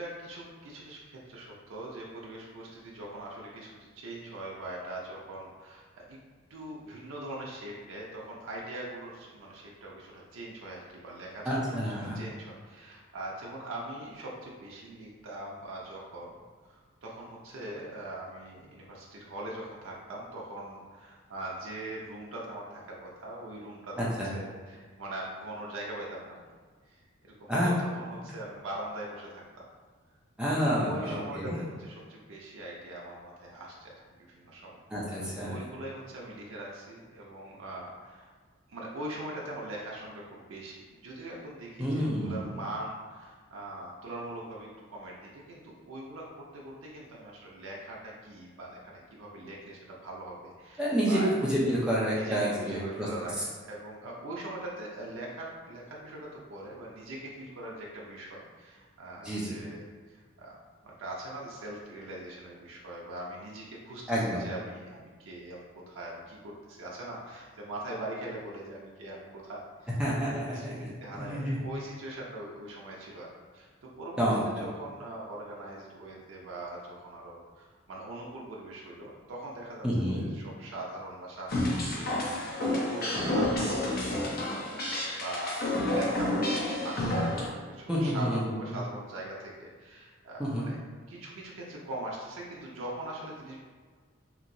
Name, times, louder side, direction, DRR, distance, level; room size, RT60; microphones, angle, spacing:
voice 1, 0.0-6.2 6.5-16.4 16.6-26.4 26.8-29.7 30.8-34.0 34.3-38.3 38.7-51.3 52.1-53.4 53.6-60.5 60.8-70.0 70.4-90.8 91.1-93.6, right 1 dB, 80° right, -3 dB, 0.5 m, -42 dB
voice 2, 11.4-12.2 24.0-24.3 27.5-27.7 30.4-31.6 34.9-35.6 41.8-42.4 50.8-53.1 59.2-59.6 64.1-64.4 70.0-70.9 71.1-71.6 74.2-74.4 79.8-80.3 87.9-88.5 90.4-90.7, equal, 5° right, -7 dB, 0.5 m, -29 dB
sound 1, 81.5-87.5, left 1 dB, 45° left, 0.6 m, -30 dB
2.9 x 2.6 x 2.6 m, 1.5 s
head